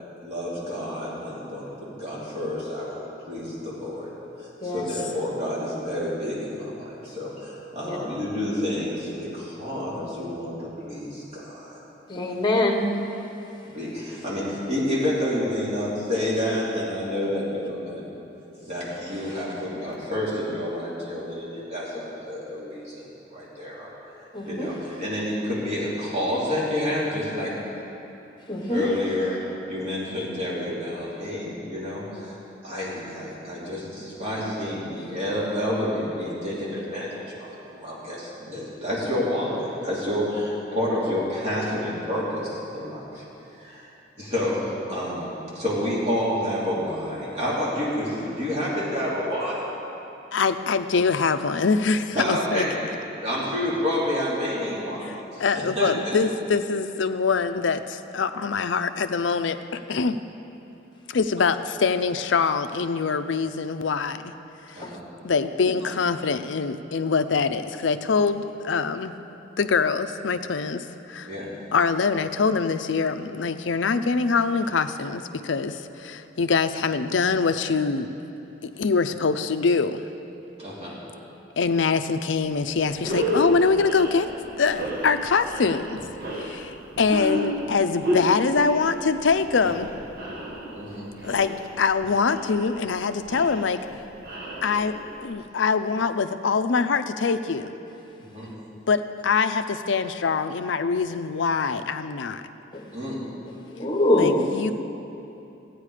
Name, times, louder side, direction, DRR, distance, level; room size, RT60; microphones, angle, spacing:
voice 1, 0.2-4.1 4.6-11.8 13.7-18.1 18.6-23.0 23.3-23.9 24.4-27.5 28.6-32.3 32.6-43.2 43.6-43.9 44.2-49.6 52.1-52.8 53.1-55.4 55.7-56.2 64.7-65.1 71.3-71.5 80.6-81.0 90.7-91.1 98.3-98.5 102.9-103.2, left 1 dB, 35° right, -7 dB, 3.1 m, -29 dB
voice 2, 4.6-5.0 7.8-8.0 12.1-12.9 24.3-24.7 28.5-28.8 64.8-64.9 65.6-65.7 102.7-102.9 103.6-104.5, left 1 dB, 25° left, 2 dB, 1.2 m, -24 dB
voice 3, 50.3-52.7 55.0-60.2 61.1-64.3 65.2-69.1 69.6-71.3 71.7-78.3 78.6-80.0 81.6-84.3 84.6-86.0 86.4-89.9 91.2-93.8 94.6-95.0 95.2-97.7 98.9-102.4 104.1-104.7, left 5 dB, 70° left, 10 dB, 0.5 m, -24 dB
sound 1, 82.4-82.6 82.9-95.3, equal, 55° right, 1.6 m, -32 dB
14.5 x 9.3 x 4.9 m, 3.0 s
head